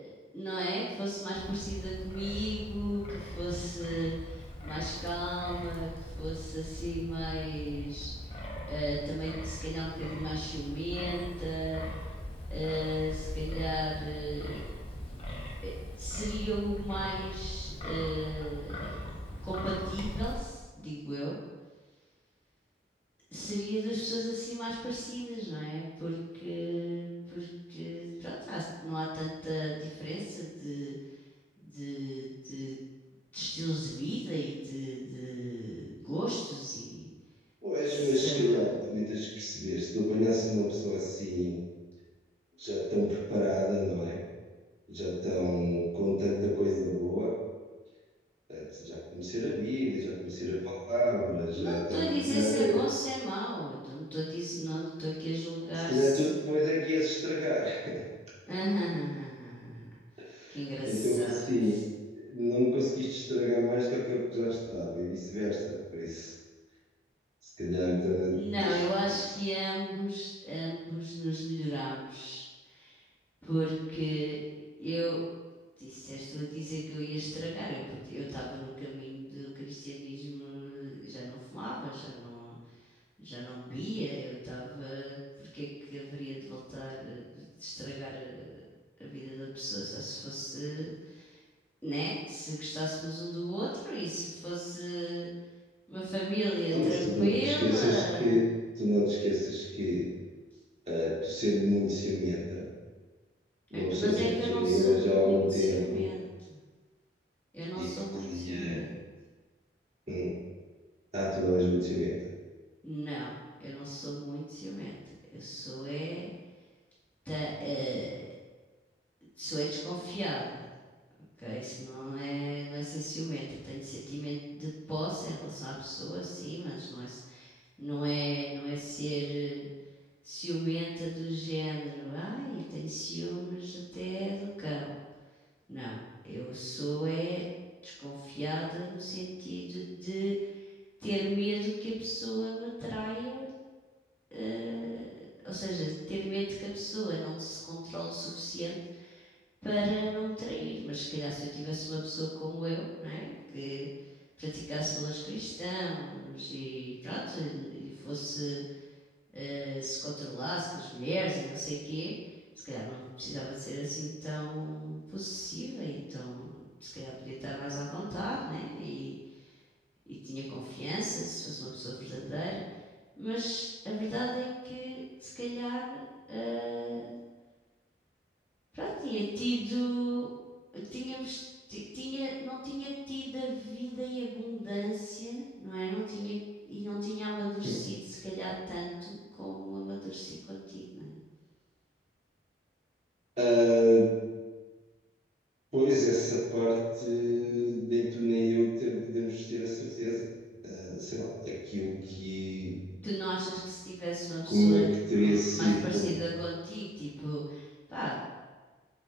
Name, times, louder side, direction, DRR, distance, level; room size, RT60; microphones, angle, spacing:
voice 1, 0.3-11.8 12.5-14.6 15.6-18.8 19.4-21.4 23.3-31.2 31.6-32.8 33.3-37.1 37.9-38.6 51.5-56.5 58.5-59.9 60.5-61.8 68.3-73.0 73.4-74.4 74.8-75.2 75.8-82.9 83.2-88.5 89.0-91.4 91.8-95.3 95.9-98.4 103.7-106.2 106.5-106.6 107.5-109.0 112.8-113.3 113.6-114.9 115.3-116.3 117.3-118.3 119.4-120.6 121.4-129.7 130.2-135.0 135.7-136.0 136.2-137.5 137.8-140.7 141.0-143.5 144.3-145.1 145.4-149.3 149.6-158.9 159.3-162.4 162.6-169.6 170.2-172.8 173.2-177.1 178.7-180.3 180.7-181.4 181.7-186.4 186.7-191.2 203.0-204.9 205.2-208.3, right 1 dB, 10° left, -9 dB, 1.7 m, -36 dB
Wind, 1.3-20.3, left 1 dB, 30° left, 1.0 m, -40 dB
voice 2, 37.6-41.6 42.6-44.2 44.9-47.3 48.5-52.8 55.9-58.0 60.3-60.6 60.8-61.8 62.3-66.3 67.6-68.3 68.6-68.7 96.7-98.4 98.8-100.1 100.9-102.7 103.7-106.1 107.8-107.9 108.2-108.8 110.1-110.3 111.1-112.1 187.6-187.7 193.4-194.1 195.7-200.3 200.6-202.8 204.5-204.8 205.1-206.1, equal, 40° right, -8 dB, 2.5 m, -29 dB
8.9 x 7.6 x 2.5 m, 1.3 s
head